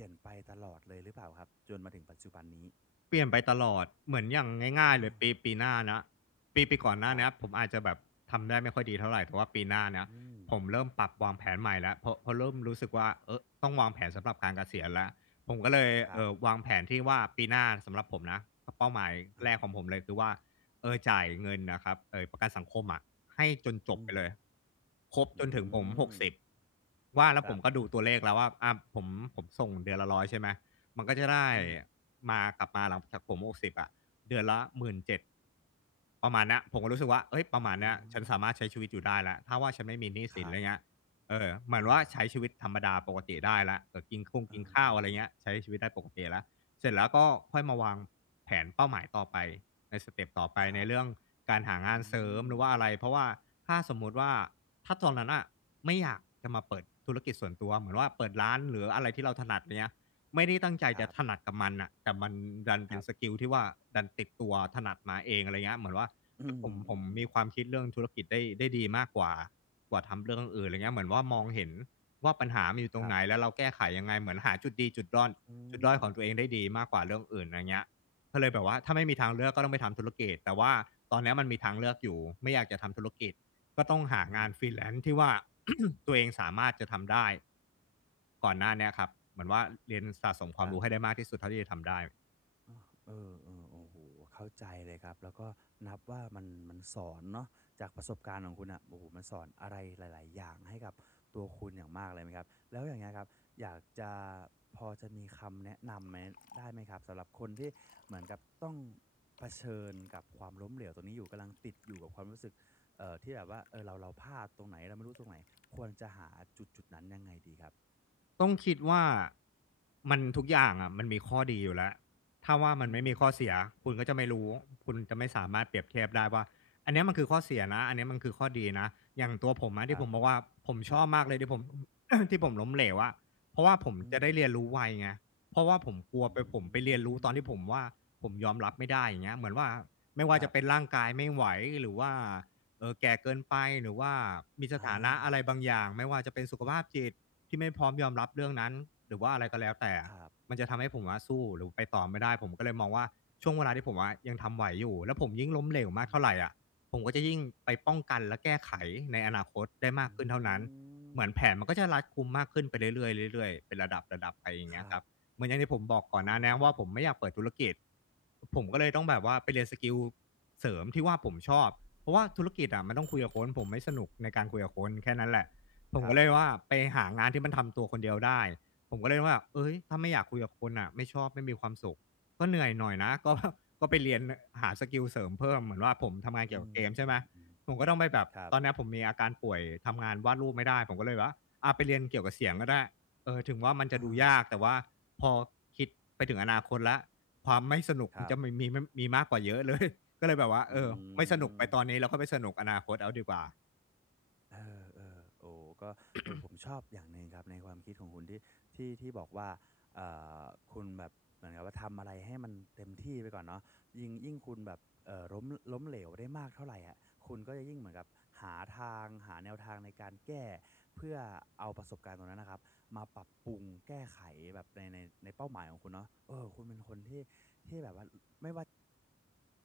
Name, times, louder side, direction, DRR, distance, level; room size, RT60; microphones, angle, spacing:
voice 1, 0.0-2.7 4.8-5.2 7.1-7.2 10.1-10.5 16.0-16.2 19.4-19.6 23.9-24.2 25.4-26.3 27.4-27.6 31.5-31.8 37.6-38.4 40.3-40.6 41.8-42.0 44.5-45.2 50.6-50.9 51.7-52.6 60.9-61.1 62.9-63.0 66.4-67.3 73.0-73.1 75.5-76.1 84.3-84.5 90.6-90.8 92.7-109.0 109.4-115.4 115.7-117.7 122.8-123.2 129.9-130.0 134.0-134.4 136.3-137.5 140.3-140.5 144.7-145.4 150.0-150.3 155.9-156.2 160.0-161.2 164.7-165.0 166.1-166.7 176.0-176.2 186.5-187.5 188.3-188.5 193.9-194.3 198.1-198.3 200.7-201.7 204.5-211.1 211.4-214.8 215.1-228.7, right 1 dB, 15° right, 5.6 m, -50 dB
voice 2, 3.1-6.0 6.6-8.0 8.3-10.1 10.5-15.1 15.5-18.4 18.8-20.4 20.8-23.0 23.4-24.3 25.1-26.3 27.1-30.6 31.0-31.8 32.2-33.0 33.3-33.9 34.3-35.2 36.2-40.8 41.3-43.8 44.1-46.4 46.8-48.1 48.5-49.6 49.9-51.1 51.5-53.4 53.7-54.5 54.9-55.5 55.8-59.9 60.3-66.1 66.9-69.5 69.9-71.9 72.2-75.3 75.8-77.9 78.3-83.3 83.8-87.4 88.4-89.1 89.4-92.1 118.4-119.3 120.0-122.0 122.4-126.5 126.9-128.9 129.2-133.2 133.6-135.2 135.5-137.9 138.2-139.8 140.2-142.4 142.8-147.1 147.5-150.1 150.5-153.1 153.4-156.5 156.9-160.7 161.1-165.0 165.4-167.7 168.5-170.1 170.6-171.8 172.1-175.5 175.9-178.6 178.9-181.9 182.4-183.5 183.8-187.2 187.7-191.3 191.6-192.9 193.3-194.9 195.2-195.5 195.8-195.9 196.2-197.0 197.4-199.9 200.2-203.5 206.3-206.4, left 7 dB, 80° left, 0.4 m, -32 dB
Liquid, 105.8-106.8 107.3-108.8 109.3-110.5 111.2-112.0 112.6-114.3 115.1-115.8, left 5 dB, 45° left, 2.3 m, -61 dB
sound 1, 171.7-176.5, right 3 dB, 80° right, 4.5 m, -60 dB
open air
head